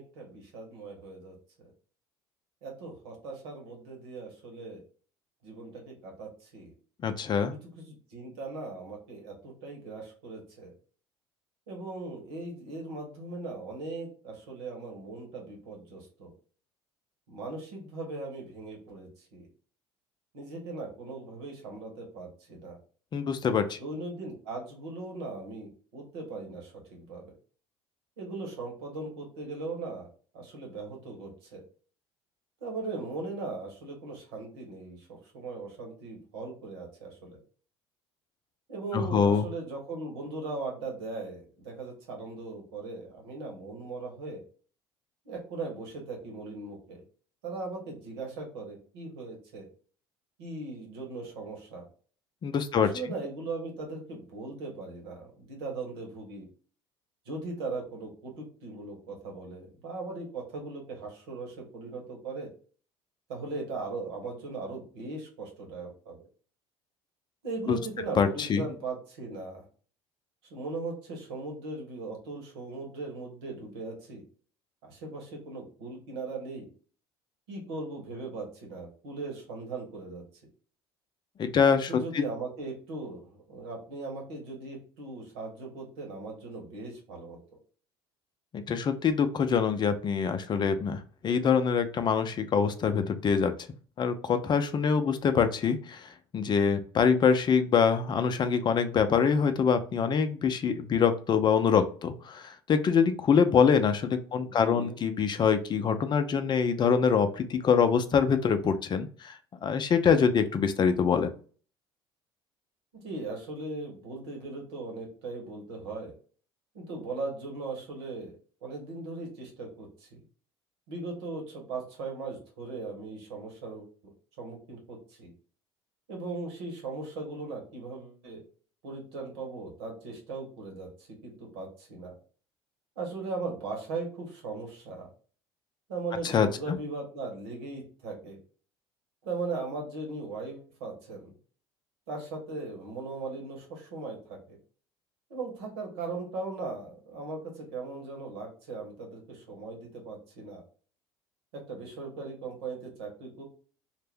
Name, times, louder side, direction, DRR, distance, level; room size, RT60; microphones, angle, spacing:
voice 1, 0.0-1.7 2.6-4.8 5.4-6.7 7.6-10.7 11.7-16.3 17.3-19.5 20.3-22.8 23.8-27.3 28.2-30.1 30.3-31.6 32.6-37.4 38.7-44.4 45.2-47.0 47.4-49.7 50.4-51.9 52.7-56.5 57.2-62.5 63.3-66.2 67.4-69.6 70.5-74.2 74.8-76.7 77.5-80.2 81.6-87.4 104.4-105.0 112.9-116.1 116.7-120.2 120.9-123.9 124.4-125.3 126.1-128.4 128.8-132.1 133.0-135.1 135.9-138.4 139.2-141.3 142.1-144.6 145.3-150.6 151.5-153.4, right 3 dB, 80° right, 1 dB, 1.1 m, -39 dB
voice 2, 7.0-7.5 23.1-23.8 38.9-39.5 52.4-52.9 67.7-67.8 68.2-68.7 81.4-82.2 88.5-93.5 94.0-111.3 136.2-136.8, left 6 dB, 35° left, 9 dB, 0.5 m, -25 dB
2.6 x 2.1 x 3.5 m, 0.41 s
hypercardioid pair, 65°, 13 cm